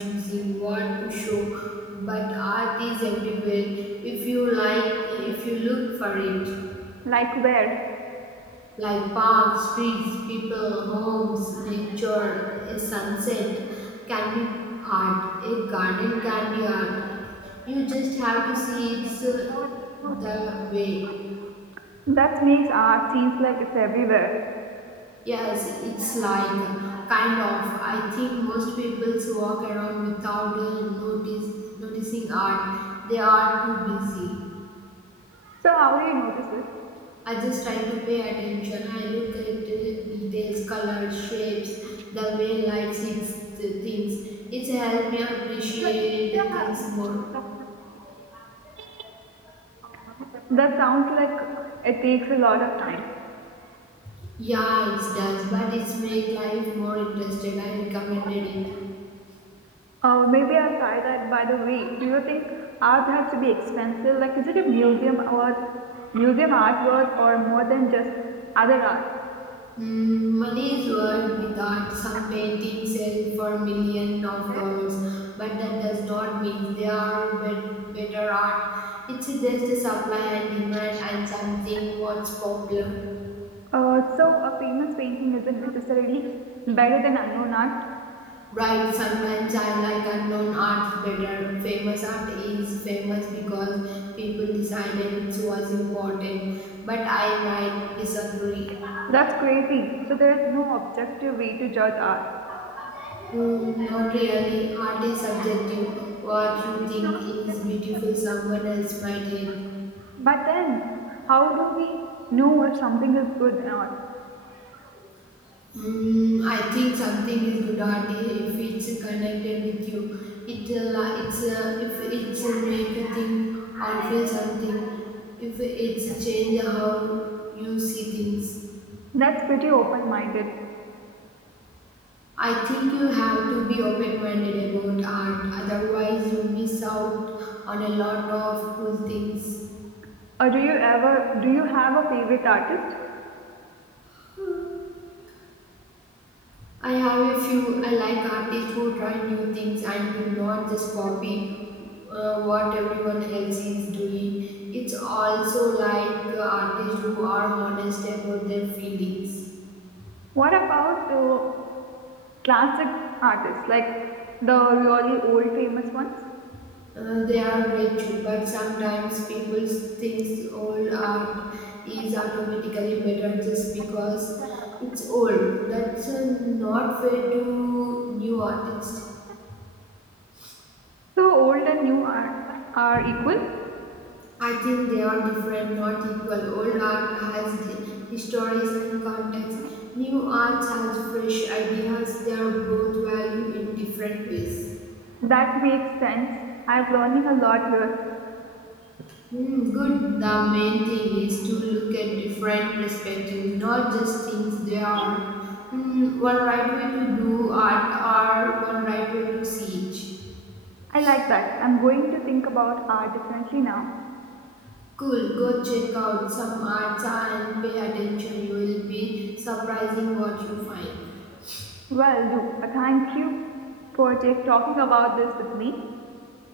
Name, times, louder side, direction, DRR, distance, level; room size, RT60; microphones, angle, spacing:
voice 1, 0.0-6.5 8.8-14.5 14.8-19.6 20.0-21.0 25.2-31.5 31.7-34.3 37.2-43.2 43.6-44.1 44.5-47.2 48.0-48.4 49.0-49.1 54.4-58.6 69.8-83.0 88.5-99.3 102.4-109.5 115.7-120.2 120.5-124.9 125.4-127.1 127.5-128.5 132.4-139.4 144.4-144.6 146.8-151.4 151.8-159.2 166.9-178.9 180.4-180.5 184.4-187.8 188.1-189.5 189.9-194.5 199.3-205.2 205.7-210.1 211.0-211.1 215.0-220.9 221.4-221.6, equal, 5° right, -4 dB, 1.1 m, -26 dB
voice 2, 7.0-7.7 19.0-19.1 19.5-19.7 20.0-20.2 22.1-24.3 35.6-36.6 45.8-45.9 46.3-47.0 49.8-49.9 50.5-51.5 51.8-53.0 60.0-62.4 62.8-65.5 66.1-68.0 68.6-69.0 74.5-74.6 83.7-86.2 86.7-87.7 99.1-102.2 107.0-107.2 110.2-110.8 111.3-112.0 112.3-113.9 129.1-130.5 140.4-142.8 160.4-161.4 162.4-162.9 163.2-163.8 164.4-166.1 174.4-174.5 181.2-183.4 195.2-196.3 196.7-197.9 205.0-205.1 210.9-213.9 221.9-222.4 222.7-223.3 224.0-225.7, right 5 dB, 85° right, 8 dB, 0.4 m, -21 dB
8.1 x 6.0 x 3.5 m, 2.5 s
head